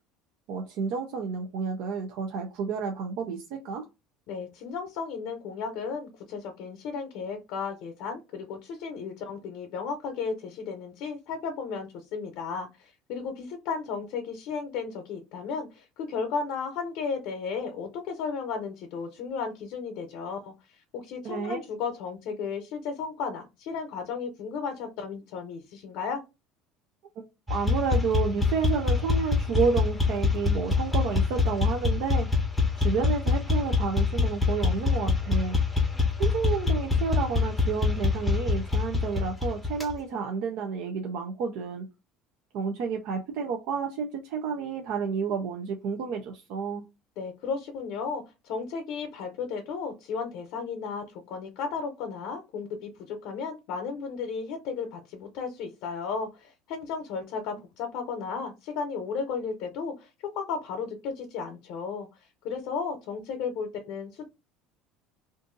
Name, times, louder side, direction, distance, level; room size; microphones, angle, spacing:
voice 1, 0.5-3.8 21.2-21.6 27.2-32.3 32.7-35.6 36.2-41.9 42.5-46.9, right 5 dB, 65° right, 0.6 m, -30 dB
voice 2, 4.3-20.5 20.9-26.2 47.2-62.1 62.4-64.3, left 5 dB, 70° left, 0.7 m, -34 dB
sound 1, 27.5-39.9, left 4 dB, 5° left, 0.7 m, -25 dB
2.6 x 2.5 x 3.8 m
cardioid pair, 135°, 0 cm